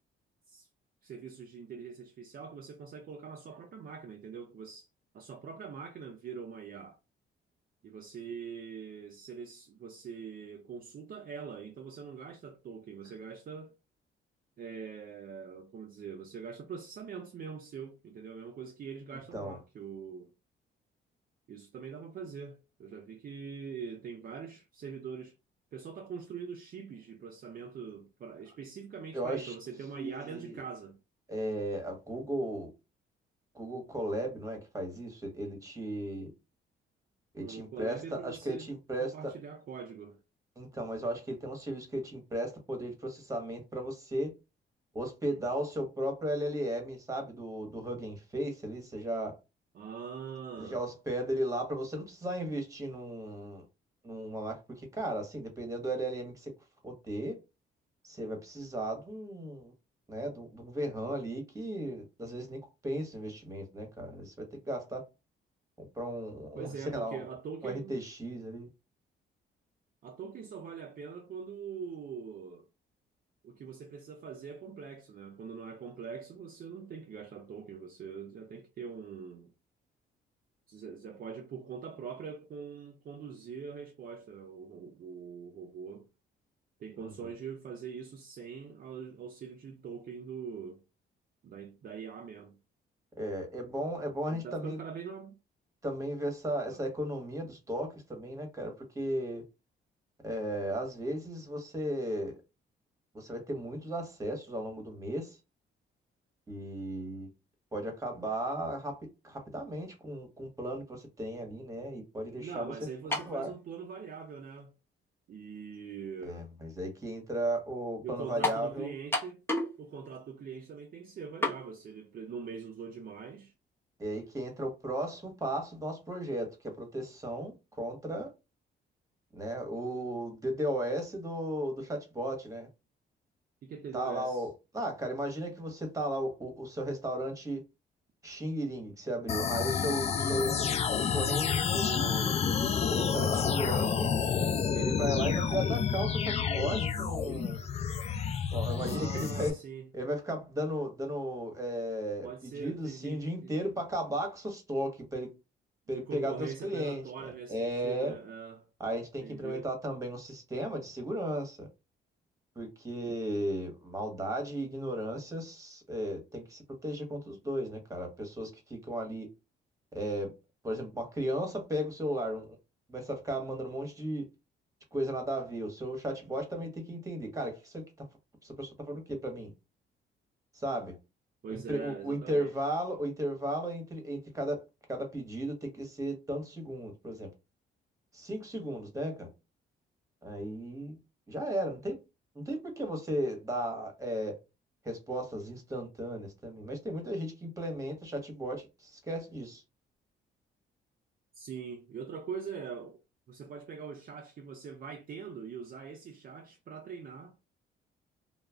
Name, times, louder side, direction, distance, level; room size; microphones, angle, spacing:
voice 1, 1.0-4.9 5.1-7.0 7.8-13.7 14.6-20.3 21.5-25.3 25.7-31.0 37.4-38.7 39.0-40.2 49.7-50.8 66.5-68.0 70.0-72.7 73.4-79.5 80.7-86.1 86.8-90.8 91.4-92.5 94.3-95.4 96.7-96.8 112.4-114.7 115.3-116.5 118.0-119.4 119.8-123.5 133.6-134.5 148.7-149.8 152.2-153.6 155.9-158.7 159.2-159.7 181.4-182.5 201.3-203.0 203.3-207.4, right 6 dB, 45° right, 0.4 m, -43 dB
voice 2, 29.1-29.5 29.9-30.6 31.3-32.7 33.5-36.3 37.3-39.3 40.6-44.3 44.9-49.4 50.6-53.6 54.0-56.5 56.8-57.4 58.0-59.7 60.1-65.0 65.8-67.2 67.6-68.7 87.0-87.1 93.2-94.8 95.8-99.4 100.2-102.4 103.1-105.4 106.5-107.3 107.7-112.7 113.1-113.5 116.2-118.9 124.0-128.3 129.3-132.7 133.9-137.6 138.2-142.4 142.9-144.1 144.7-147.6 148.5-149.5 149.9-155.3 155.9-158.1 158.8-161.7 162.6-169.3 169.9-170.3 170.6-172.6 172.9-174.2 174.9-177.8 178.4-179.5 180.5-181.0 181.5-184.6 184.9-187.3 188.1-189.3 190.2-191.0 191.3-192.0 192.3-194.4 194.8-199.6, right 1 dB, 15° right, 1.1 m, -35 dB
sound 1, 113.1-113.4 114.3-114.4 118.4-118.7 119.1-119.8 120.0-120.1 121.4-121.6, left 2 dB, 10° left, 0.8 m, -30 dB
sound 2, 139.3-149.5, left 6 dB, 35° left, 0.3 m, -30 dB
2.3 x 2.0 x 3.3 m
cardioid pair, 90°, 20 cm